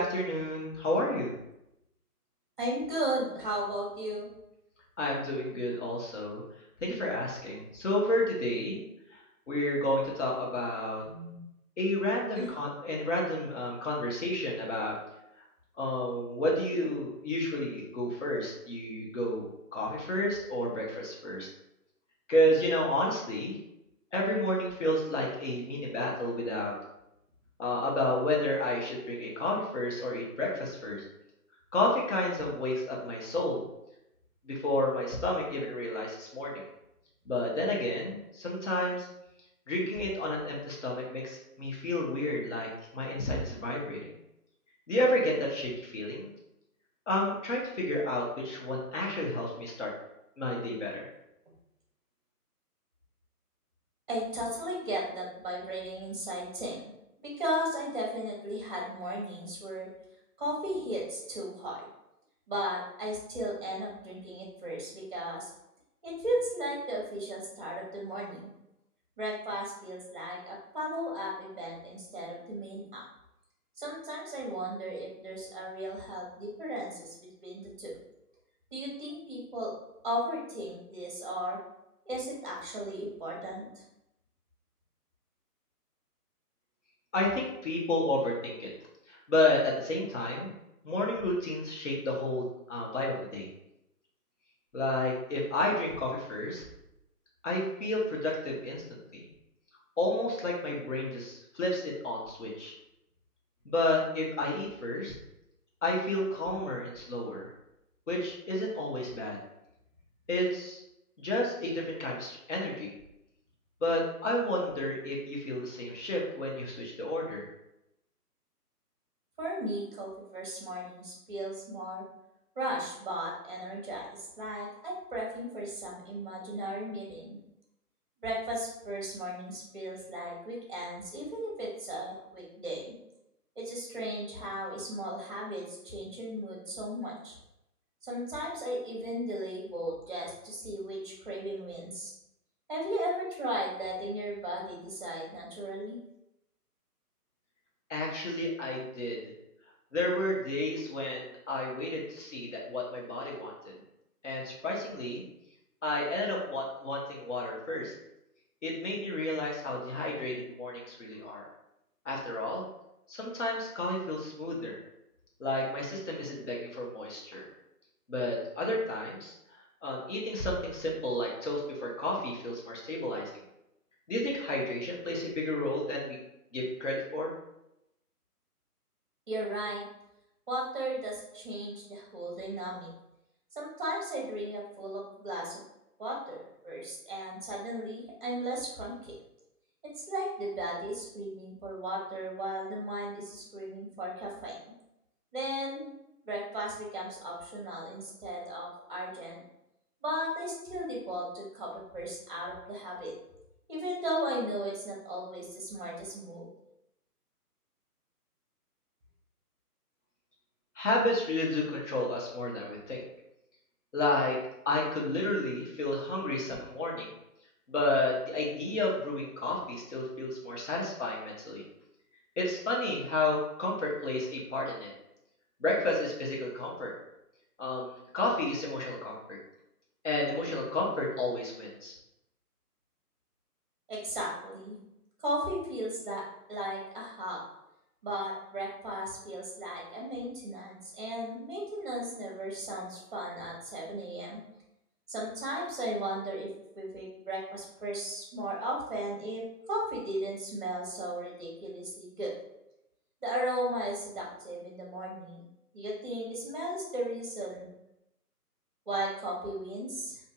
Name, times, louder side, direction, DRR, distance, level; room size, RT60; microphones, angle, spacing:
voice 1, 0.0-1.3 5.0-6.4 6.8-11.0 11.8-15.0 15.4-15.5 15.8-21.5 22.3-23.6 24.1-26.7 27.6-31.0 31.7-33.6 34.4-36.7 37.3-39.1 39.7-44.1 44.9-46.3 47.1-49.9 50.4-51.1 87.1-88.7 89.1-90.5 90.8-93.5 94.7-96.6 97.4-98.8 99.1-99.3 100.0-102.7 103.6-105.1 105.8-107.5 108.1-109.4 110.3-110.8 111.2-112.9 113.8-117.5 147.9-149.3 149.9-153.7 154.2-155.2 155.8-157.9 158.6-161.4 162.0-162.6 163.1-164.8 165.4-167.5 168.1-173.3 174.1-176.2 176.5-177.3 210.8-213.0 213.9-214.4 214.7-217.1 217.7-221.6 222.4-224.9 225.6-226.9 227.6-229.4 230.0-232.0, left 1 dB, 50° left, -3 dB, 0.8 m, -31 dB
voice 2, 2.6-4.3 11.0-11.4 12.4-12.5 54.1-56.8 57.2-59.9 60.4-61.8 62.5-65.5 66.0-68.5 69.2-73.0 73.8-77.9 78.7-79.7 80.0-81.6 82.1-83.7 119.4-122.0 122.5-127.4 128.2-132.9 133.6-137.4 138.0-142.1 142.7-146.0 179.3-179.8 180.5-182.9 183.5-185.6 186.0-189.1 189.8-194.6 195.3-195.9 196.2-199.4 200.0-203.1 203.7-206.5 233.9-234.8 235.2-236.2 236.5-237.4 238.0-244.4 245.1-246.5 246.7-249.4 249.7-252.3 253.2-255.5 255.7-257.7 258.9-260.1, equal, 30° right, -2 dB, 0.8 m, -36 dB
2.6 x 2.5 x 2.3 m, 0.84 s
figure-of-eight pair, 155°, 47 cm